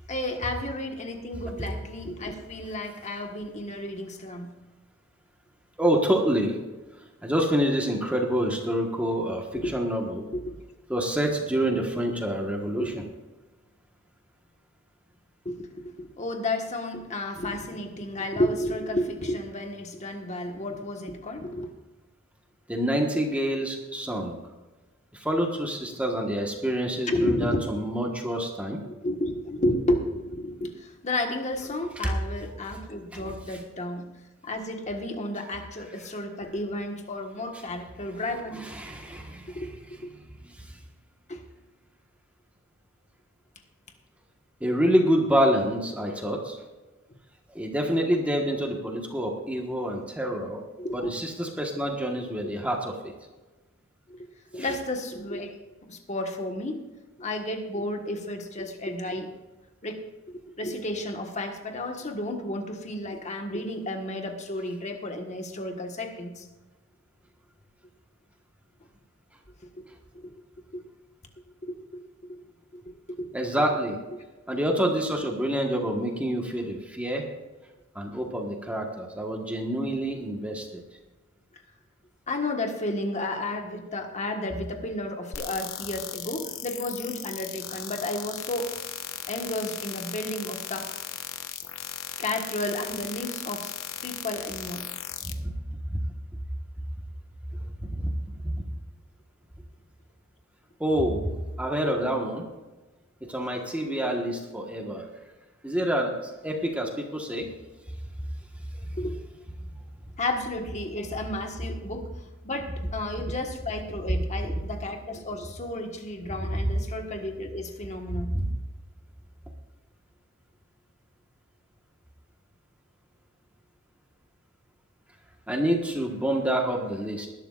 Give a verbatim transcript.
Hey, have you read anything good lately? I feel like I have been in a reading slump. Oh, totally. I just finished this incredible historical uh, fiction novel. It was set during the French uh, Revolution. Oh, that sounds uh, fascinating. I love historical fiction when it's done well. What was it called? The Nightingale's Song. It followed two sisters and their experiences during that tumultuous time. The Nightingale Song? I will have to jot that down. As it heavy on the actual historical events or more character driven? A really good balance, I thought. It definitely delved into the political upheaval and terror, but the sisters' personal journeys were the heart of it. That's the sweet spot for me. I get bored if it's just a dry re- recitation of facts, but I also don't want to feel like I'm reading a made up story draped in historical settings. Exactly. And the author did such a brilliant job of making you feel the fear and hope of the characters. I was genuinely invested. I know that feeling. I had with the I had that with the pillar of the earth years ago. That was huge undertaken, but I was so engrossed in the building of the cathedral and the lives of people I know. Oh, I've heard of that one. It's on my T B R list forever. Is it as epic as people say? Absolutely, it's a massive book, but uh, you just fly through it. I, the characters are so richly drawn, and the historical detail is phenomenal. I need to bump that up the list.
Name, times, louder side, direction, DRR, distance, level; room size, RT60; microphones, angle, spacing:
voice 1, 0.1-4.5 9.5-9.7 10.3-10.6 12.8-13.0 15.4-15.7 16.0-21.7 27.1-27.6 28.9-34.1 34.4-38.6 39.5-40.1 41.3-41.4 50.8-51.1 54.1-55.5 55.9-56.8 57.2-59.3 59.8-60.0 60.4-66.5 69.8-69.9 70.1-70.3 70.7-70.9 71.7-72.4 72.7-73.3 74.1-74.2 82.3-88.7 89.3-90.9 92.2-93.7 94.0-94.9 109.0-109.2 110.2-112.1 112.4-118.3, left 1 dB, 35° left, 4 dB, 1.5 m, -32 dB
voice 2, 5.8-6.6 7.2-10.3 10.9-12.9 22.7-24.4 25.1-28.8 32.0-32.1 33.1-33.2 33.5-33.6 38.5-39.6 40.5-40.6 44.6-46.6 47.5-50.6 50.9-53.1 54.5-54.7 73.3-74.0 74.5-77.2 77.9-80.8 95.2-95.5 98.0-98.6 100.8-101.3 101.6-102.4 103.2-105.1 105.6-106.1 106.4-107.5 116.5-116.6 118.1-118.5 125.5-127.3, equal, 5° right, 1 dB, 1.4 m, -27 dB
sound 1, 85.3-95.3, left 10 dB, 70° left, 0.9 m, -37 dB
20.0 x 12.0 x 2.5 m, 1.2 s
head